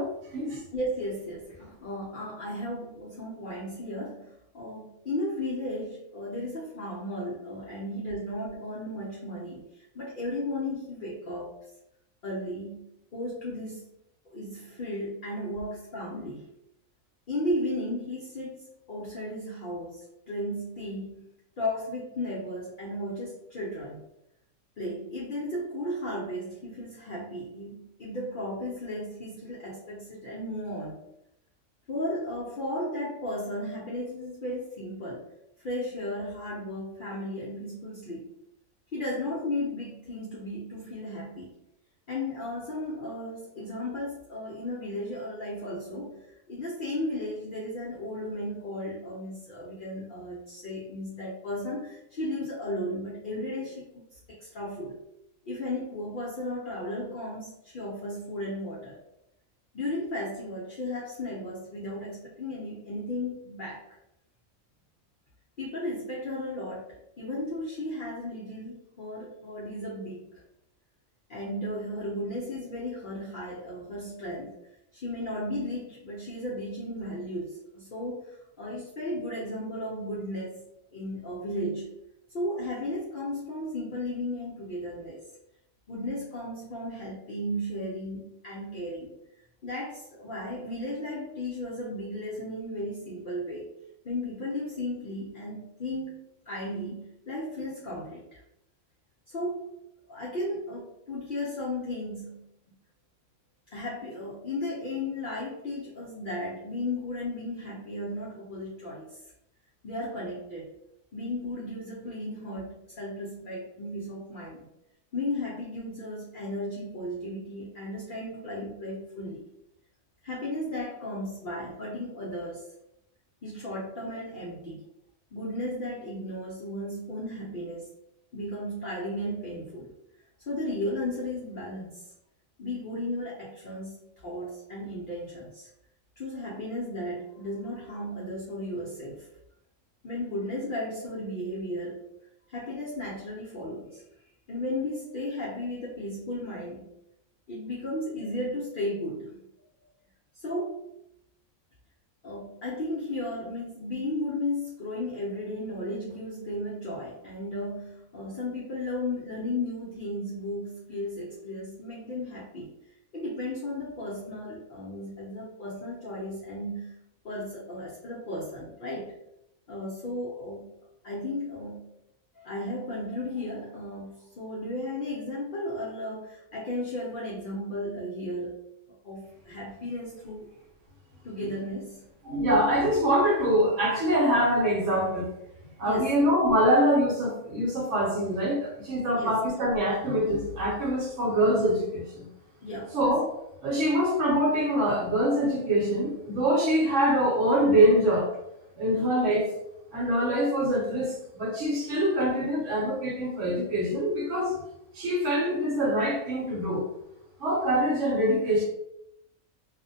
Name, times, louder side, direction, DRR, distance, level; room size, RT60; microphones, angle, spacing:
voice 1, 0.0-0.6 182.3-185.3 185.8-192.3 192.9-193.2 193.6-198.3 198.8-199.5 199.9-204.5 204.9-206.8 207.4-208.6, equal, 65° right, -2 dB, 1.0 m, -24 dB
voice 2, 0.7-11.5 12.2-12.9 13.1-13.9 14.2-16.5 17.3-24.0 24.8-31.0 31.9-35.3 35.6-38.3 38.9-41.6 42.1-55.0 55.4-59.0 59.7-63.8 65.6-70.4 71.3-74.6 74.9-80.6 80.9-81.9 82.3-85.3 85.9-89.1 89.6-93.7 94.0-98.4 99.3-99.7 100.1-102.4 103.7-109.2 109.8-110.7 111.1-114.6 115.1-119.4 120.2-122.7 123.4-124.8 125.3-127.9 128.3-129.9 130.5-132.1 132.6-135.7 136.2-139.3 140.0-142.1 142.5-144.0 144.5-146.9 147.5-149.4 150.4-150.9 152.2-162.7 163.1-167.0 167.2-169.1 169.7-170.7 171.0-171.9 172.4-178.6 178.9-180.5 181.2-182.1 185.8-186.1 189.1-189.4 192.6-193.0, left 1 dB, 65° left, -4 dB, 0.5 m, -35 dB
2.4 x 2.1 x 2.6 m, 0.81 s
omnidirectional pair, 1.5 m